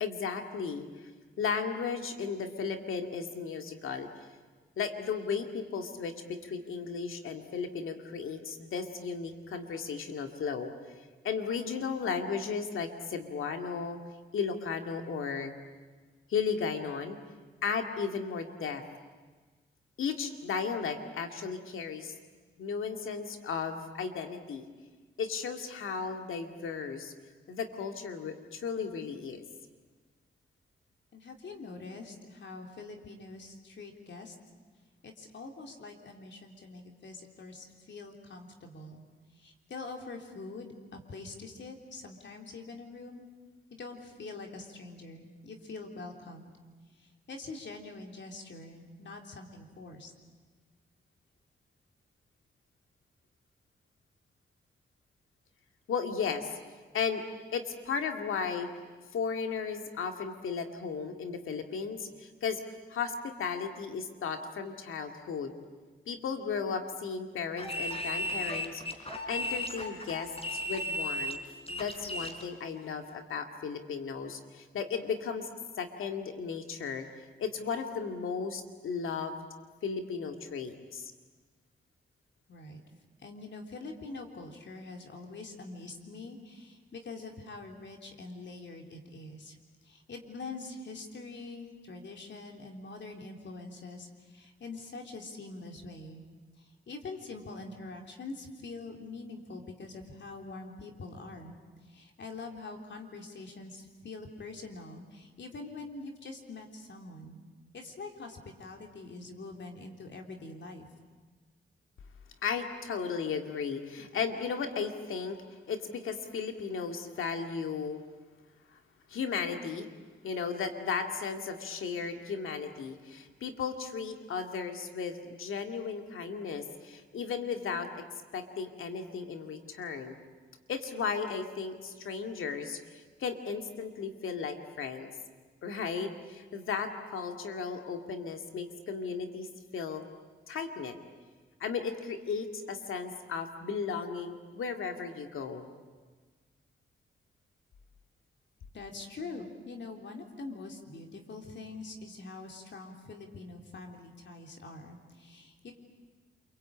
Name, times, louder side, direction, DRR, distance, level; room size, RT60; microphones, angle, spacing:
voice 1, 0.0-1.1 1.4-4.1 4.8-10.7 11.2-14.0 14.3-15.5 16.3-17.2 17.6-18.8 20.0-22.1 22.6-24.6 25.2-27.1 27.5-29.4 55.9-56.6 56.9-57.2 57.5-58.7 59.1-62.6 62.9-65.5 66.1-71.4 71.7-75.5 75.8-77.0 77.4-79.4 79.8-81.1 112.4-115.4 115.7-118.0 118.7-118.8 119.1-119.9 120.2-127.9 128.3-130.2 130.7-135.1 135.6-139.5 139.7-140.0 140.5-141.0 141.6-145.7, left 6 dB, 80° left, 5 dB, 2.4 m, -35 dB
voice 2, 31.1-34.4 35.0-39.0 39.3-43.2 43.7-46.5 47.0-50.1 82.5-82.8 83.2-96.2 96.6-101.5 101.8-107.4 107.7-110.9 148.7-155.8, left 3 dB, 65° left, 3 dB, 3.6 m, -44 dB
sound 1, 67.6-72.4, equal, 30° left, 4.2 m, -35 dB
28.5 x 24.0 x 8.8 m, 1.4 s
cardioid pair, 60°, 21 cm